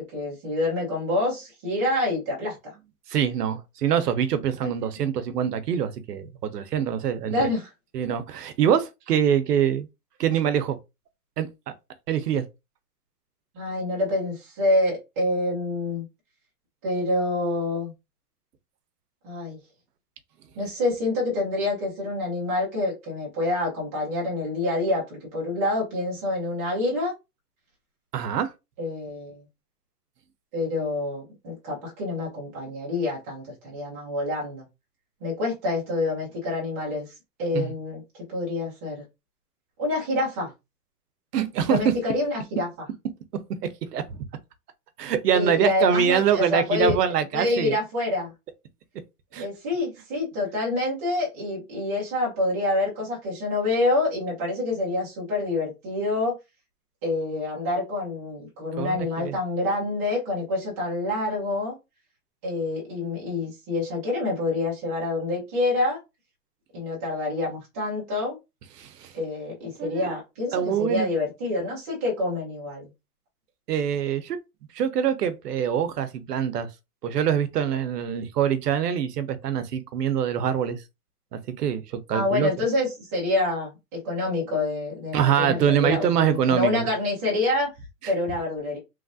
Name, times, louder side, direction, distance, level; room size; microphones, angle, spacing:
voice 1, 0.0-2.6 4.6-4.7 7.3-7.7 13.5-16.0 16.8-17.9 19.2-19.6 20.6-27.1 28.8-29.4 30.5-34.6 35.2-37.1 37.4-38.0 38.3-39.0 39.8-40.5 41.7-42.7 45.3-46.9 47.3-48.3 49.4-56.3 57.0-61.7 62.4-66.0 66.7-68.4 69.1-72.9 82.1-83.7 84.0-87.7 88.0-88.8, left 2 dB, 10° right, 0.6 m, -27 dB
voice 2, 3.1-7.4 7.9-9.9 10.2-10.8 11.4-11.7 12.1-12.4 28.1-28.5 37.5-37.7 41.3-41.9 43.9-44.2 45.0-47.7 49.3-49.5 58.8-59.4 68.8-69.1 69.8-70.0 70.5-71.1 73.7-74.4 74.7-76.7 77.0-80.8 81.3-82.5 85.1-86.9, right 8 dB, 85° right, 0.7 m, -24 dB
3.1 x 2.4 x 2.5 m
hypercardioid pair, 170°, 46 cm